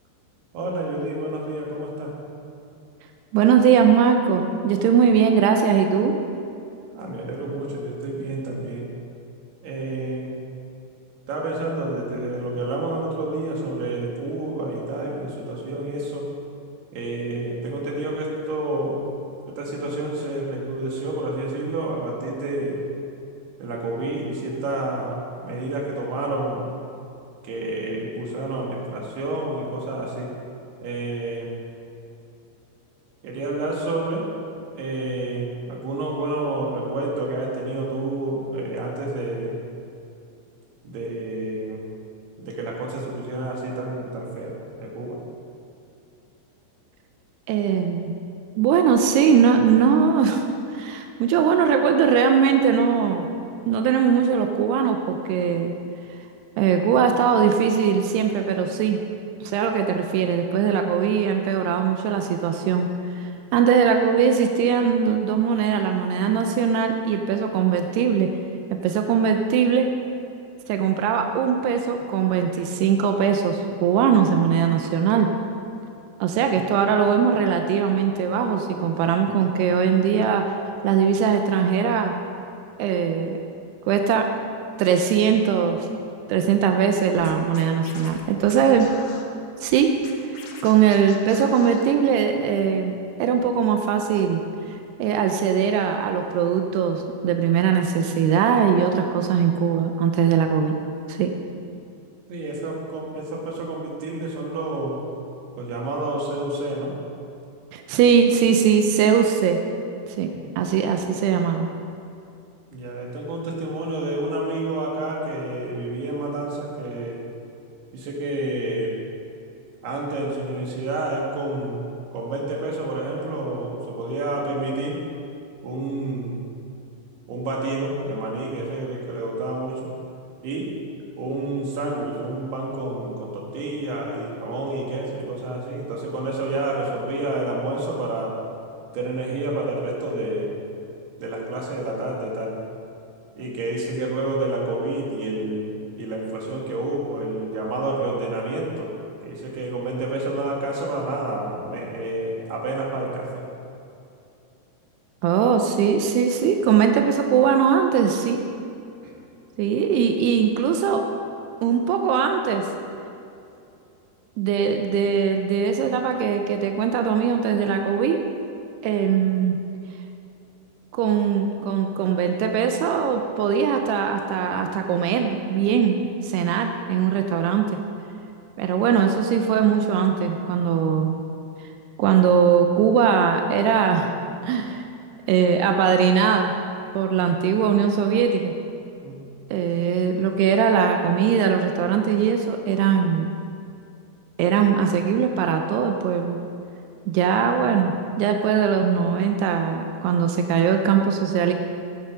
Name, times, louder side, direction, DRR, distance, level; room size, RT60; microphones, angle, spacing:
voice 1, 0.5-2.2 6.9-8.9 9.6-10.3 11.3-16.3 16.9-19.0 19.5-22.8 23.6-26.7 27.4-30.3 30.8-31.5 33.2-34.3 34.7-39.6 40.8-41.8 42.4-45.2 76.5-76.6 102.3-105.0 105.6-107.0 110.2-110.4 112.7-117.2 117.9-119.0 119.8-121.8 122.1-125.0 125.6-126.4 127.3-129.9 130.4-130.7 131.2-138.4 138.9-140.5 141.2-142.5 143.3-145.7 146.0-148.9 149.2-153.4 159.0-159.1 189.0-189.2, right 2 dB, 60° right, -2 dB, 3.7 m, -29 dB
voice 2, 3.3-6.1 47.5-48.1 48.6-50.4 50.7-53.3 53.7-55.7 56.6-59.0 59.4-62.9 63.2-68.3 68.7-69.9 70.7-75.3 76.2-80.6 80.8-82.1 82.8-83.4 83.9-84.3 84.8-85.9 86.3-88.9 89.6-89.9 90.3-94.4 94.7-100.8 101.1-101.3 107.7-109.6 110.2-110.3 110.6-111.7 155.2-158.4 159.6-161.0 161.6-162.6 164.4-168.2 168.8-169.6 171.0-177.7 178.6-181.2 182.0-184.1 184.4-184.9 185.3-186.5 186.9-188.5 189.5-193.3 194.4-196.4 197.1-201.5, right 7 dB, 85° right, 5 dB, 2.4 m, -20 dB
Scratching (performance technique), 87.2-89.2 89.7-91.9, left 5 dB, 70° left, 3.2 m, -43 dB
16.0 x 9.9 x 5.2 m, 2.7 s
omnidirectional pair, 5.5 m